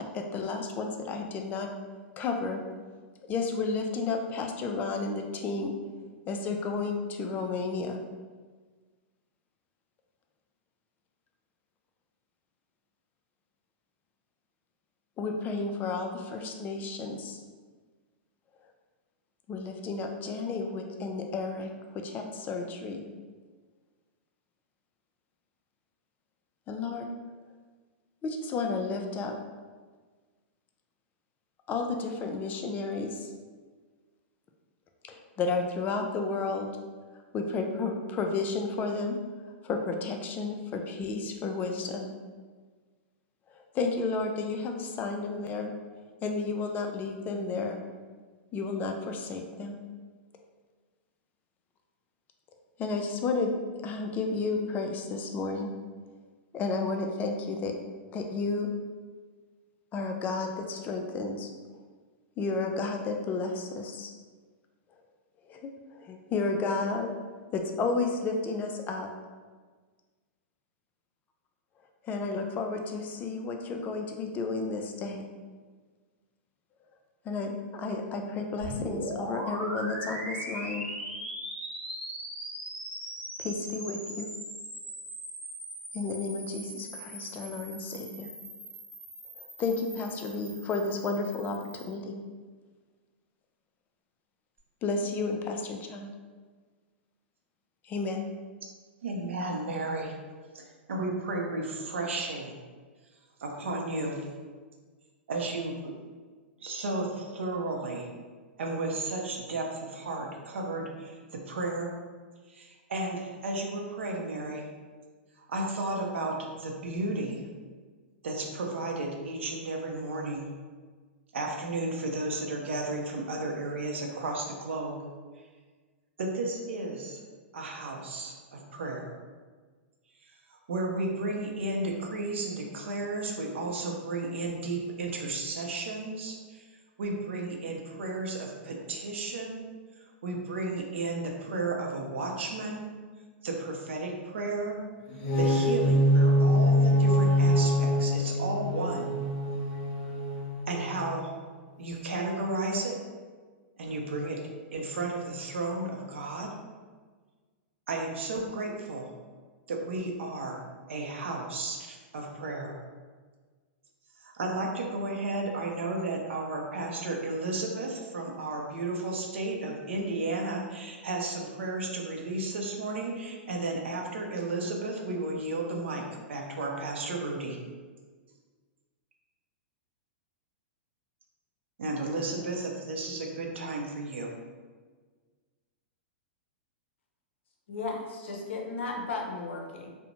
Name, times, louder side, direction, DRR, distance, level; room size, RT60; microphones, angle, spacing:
voice 1, 0.0-1.7 2.2-2.6 3.3-5.7 6.3-8.0 15.2-17.4 19.5-21.7 21.9-23.0 26.7-27.1 28.2-29.3 31.7-33.3 35.0-36.7 37.3-39.2 39.6-42.1 43.7-45.7 46.2-47.8 48.5-49.8 52.8-55.7 56.5-57.7 58.1-58.7 59.9-61.5 62.4-64.1 65.5-65.7 66.0-67.1 67.5-69.1 72.0-75.3 77.3-80.8 83.4-84.3 85.9-88.3 89.6-92.1 94.8-96.1 97.8-98.2, left 3 dB, 25° left, 3 dB, 0.3 m, -32 dB
sound 1, 78.6-91.9, right 1 dB, 20° right, 1.0 m, -40 dB
voice 2, 99.0-100.2 100.5-102.5 103.4-104.3 105.3-105.9 106.6-108.1 108.6-112.0 112.5-114.7 115.4-117.4 118.2-120.5 121.3-125.0 126.2-127.2 127.5-129.1 130.2-136.6 137.0-139.6 140.0-142.9 143.4-144.8 145.4-149.2 150.7-151.3 151.8-153.0 153.8-154.4 154.7-156.5 157.9-159.1 159.7-162.7 164.2-177.6 181.8-184.3, right 2 dB, 80° right, 0 dB, 0.5 m, -33 dB
Long Distant Foghorn, 145.1-151.0, equal, 45° left, 0.7 m, -24 dB
voice 3, 187.7-189.9, left 3 dB, 80° left, 1 dB, 0.5 m, -35 dB
2.5 x 2.1 x 2.9 m, 1.4 s
hypercardioid pair, 115°, 6 cm